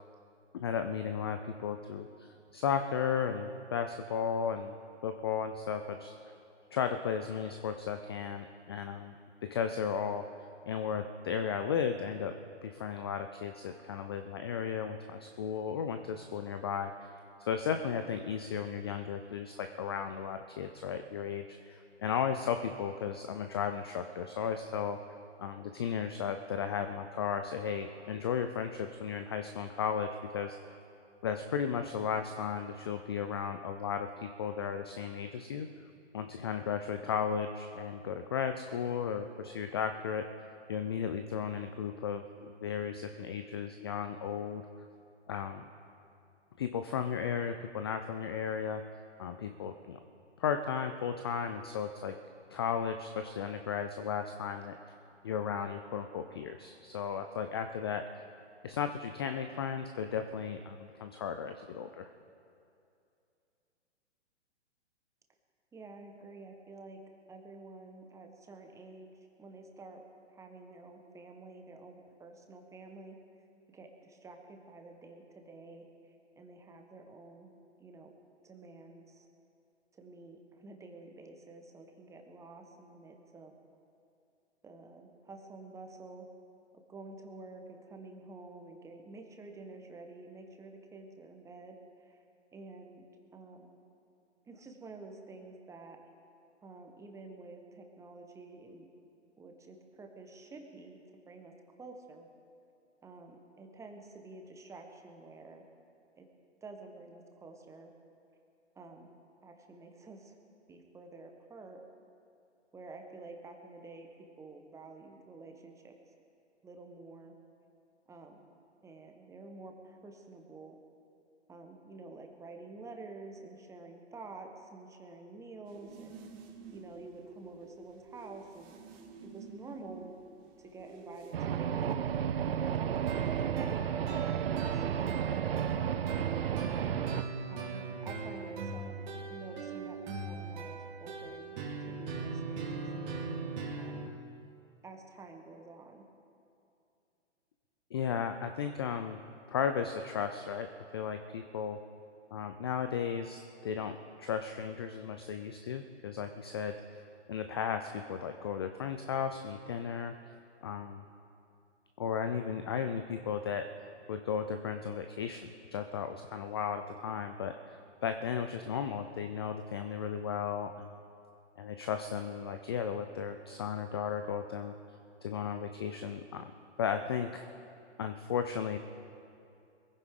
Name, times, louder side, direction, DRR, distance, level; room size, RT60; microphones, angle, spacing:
voice 1, 0.5-4.7 5.0-6.1 6.7-9.2 9.4-10.3 10.7-12.3 12.6-25.0 25.4-30.6 31.2-35.7 36.1-40.3 40.7-44.6 45.3-45.7 46.6-48.8 49.2-50.0 50.4-52.2 52.5-54.8 55.2-58.0 58.6-62.1 147.9-149.2 149.5-150.7 150.9-151.8 152.3-157.0 157.3-160.1 160.6-161.0 162.0-163.7 164.1-170.9 171.6-174.8 175.2-176.5 176.8-177.4 178.0-178.8, left 7 dB, 25° left, 8 dB, 0.4 m, -35 dB
voice 2, 65.7-67.0 67.3-70.0 70.3-73.2 73.7-77.5 77.8-78.1 78.4-79.3 79.9-83.5 84.6-86.3 86.9-92.2 92.5-93.8 94.4-96.0 96.6-98.9 99.4-101.0 101.3-102.3 103.0-105.6 106.2-106.3 106.6-107.9 108.7-109.1 109.4-110.4 110.7-111.8 112.7-115.9 116.6-117.3 118.1-118.4 118.8-120.8 121.5-126.2 126.7-128.8 129.2-130.1 130.6-132.1 132.5-133.0 133.4-136.9 137.5-138.9 139.3-142.8 143.8-144.2 144.8-146.1, right 3 dB, 10° right, 4 dB, 1.2 m, -49 dB
sound 1, 125.6-131.4, right 4 dB, 25° right, 1.5 m, -51 dB
sound 2, 131.3-137.2, right 9 dB, 55° right, 0.6 m, -32 dB
sound 3, 133.1-144.1, right 4 dB, 40° right, 2.3 m, -40 dB
22.0 x 15.0 x 3.7 m, 2.6 s
figure-of-eight pair, 120°, 35 cm